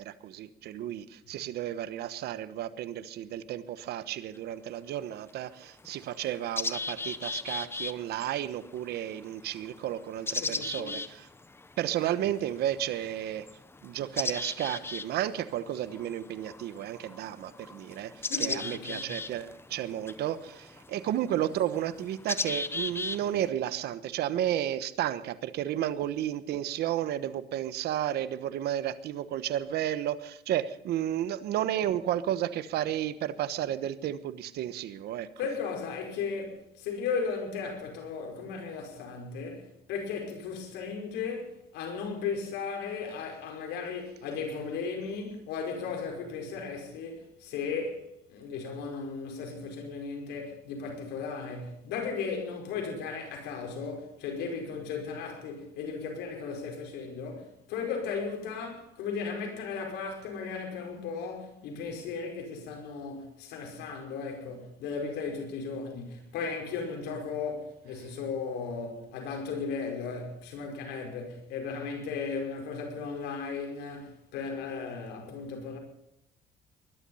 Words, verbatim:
era così, cioè lui se si doveva rilassare, doveva prendersi del tempo facile durante la giornata, si faceva una partita a scacchi online oppure in un circolo con altre persone. Personalmente invece giocare a scacchi, ma anche a qualcosa di meno impegnativo, e anche dama per dire, che a me piace, piace molto, e comunque lo trovo un'attività che non è rilassante, cioè a me stanca perché rimango lì in tensione, devo pensare, devo rimanere attivo col cervello, cioè mh, no- non è un qualcosa che farei per passare del tempo distensivo, ecco. Qualcosa è che se io lo interpreto come rilassante, perché ti costringe a non pensare a, a magari a dei problemi o a delle cose a cui penseresti se diciamo non, non stessi facendo niente di particolare. Dato che non puoi giocare a caso, cioè devi concentrarti e devi capire cosa stai facendo, quello ti aiuta, come dire, a mettere da parte magari per un po' i pensieri che ti stanno stressando, ecco, della vita di tutti i giorni. Poi anch'io non gioco, nel senso, ad alto livello, eh, ci mancherebbe, è veramente una cosa più online per, eh, appunto, per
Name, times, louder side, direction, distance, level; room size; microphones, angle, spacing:
voice 1, 0.0-11.3 11.8-13.5 13.8-18.1 18.4-35.3, right 11 dB, 70° right, 1.2 m, -32 dB
sound 1, 4.3-4.4 5.3-5.4 5.8-23.5, left 3 dB, 15° left, 0.8 m, -38 dB
voice 2, 10.4-10.9 18.3-19.1 35.4-75.8, left 5 dB, 90° left, 5.4 m, -36 dB
21.0 x 11.5 x 5.6 m
cardioid pair, 110°, 17 cm